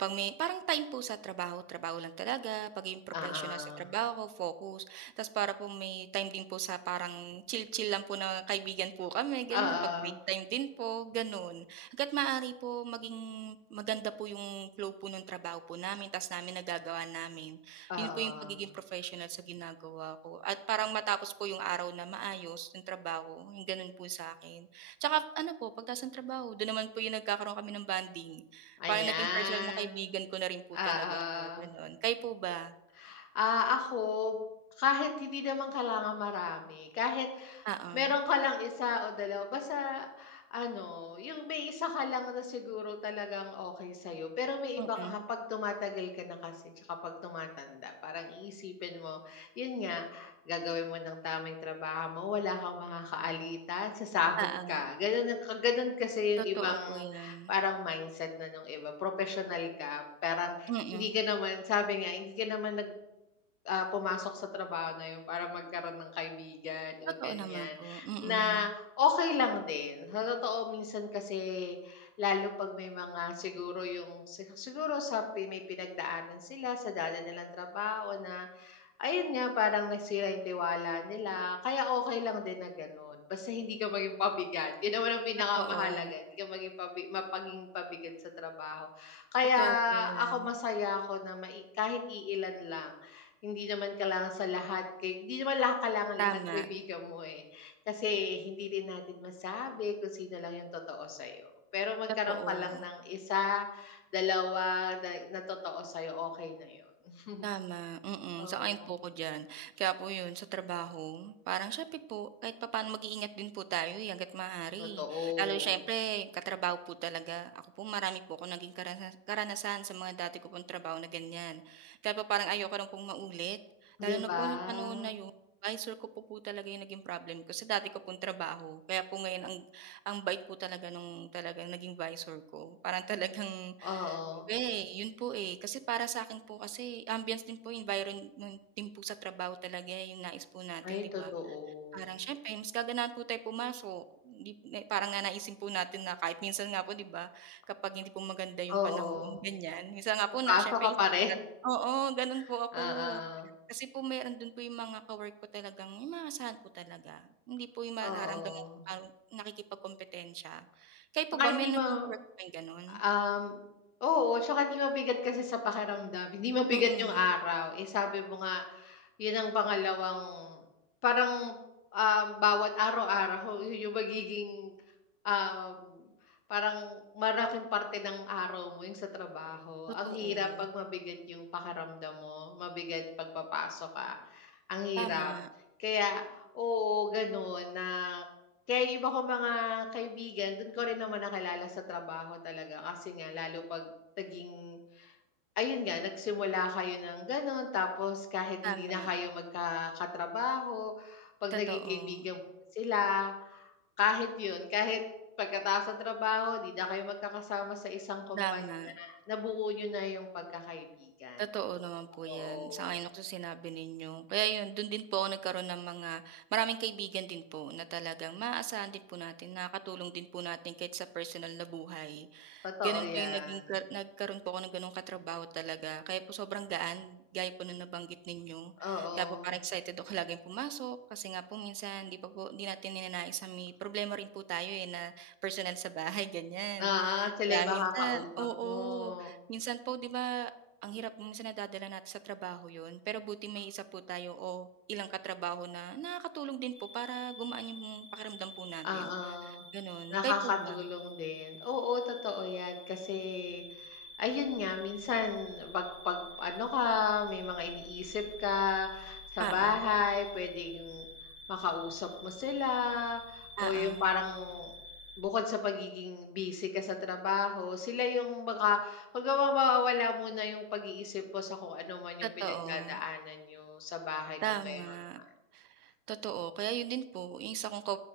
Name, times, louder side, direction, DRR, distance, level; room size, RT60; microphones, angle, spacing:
voice 1, 0.0-32.7 37.6-38.1 44.8-45.2 54.4-54.8 56.4-57.5 60.7-61.2 67.1-68.7 85.5-86.1 89.6-90.5 96.2-96.7 102.3-102.9 107.4-125.3 125.6-134.2 134.5-141.3 141.9-150.9 151.6-153.2 153.7-159.5 159.8-163.0 166.7-167.3 180.0-180.7 185.0-185.5 198.6-199.1 201.5-202.3 208.3-208.9 211.4-240.5 240.8-250.8 259.4-259.8 263.6-264.0 272.2-273.0 274.4-275.2 275.5-278.0, right 11 dB, 75° right, 15 dB, 0.7 m, -37 dB
voice 2, 3.1-3.8 9.5-10.2 17.9-18.5 28.8-30.0 30.7-31.7 33.0-34.4 34.8-37.6 37.9-46.5 47.0-62.9 63.6-88.1 88.4-101.5 101.7-106.8 107.0-107.4 108.4-108.7 114.8-115.7 124.0-125.1 133.8-134.5 140.8-142.0 148.7-149.4 150.5-151.3 152.7-153.5 158.0-158.8 161.4-162.1 162.9-163.6 164.0-170.6 171.0-171.5 171.9-174.7 175.2-176.1 176.5-185.3 185.8-188.2 188.7-193.9 194.2-195.1 195.6-202.4 202.7-203.7 204.0-205.0 205.4-208.6 209.0-211.4 212.3-212.9 222.6-223.6 228.8-229.5 236.8-239.3 248.8-249.7 250.1-261.1 261.5-264.7 265.2-272.3 272.7-274.4 274.6-274.8, left 6 dB, 70° left, 6 dB, 1.6 m, -33 dB
sound 1, 246.7-265.2, left 1 dB, ahead, 1.7 m, -49 dB
7.8 x 5.8 x 5.0 m, 0.91 s
hypercardioid pair, 155°, 46 cm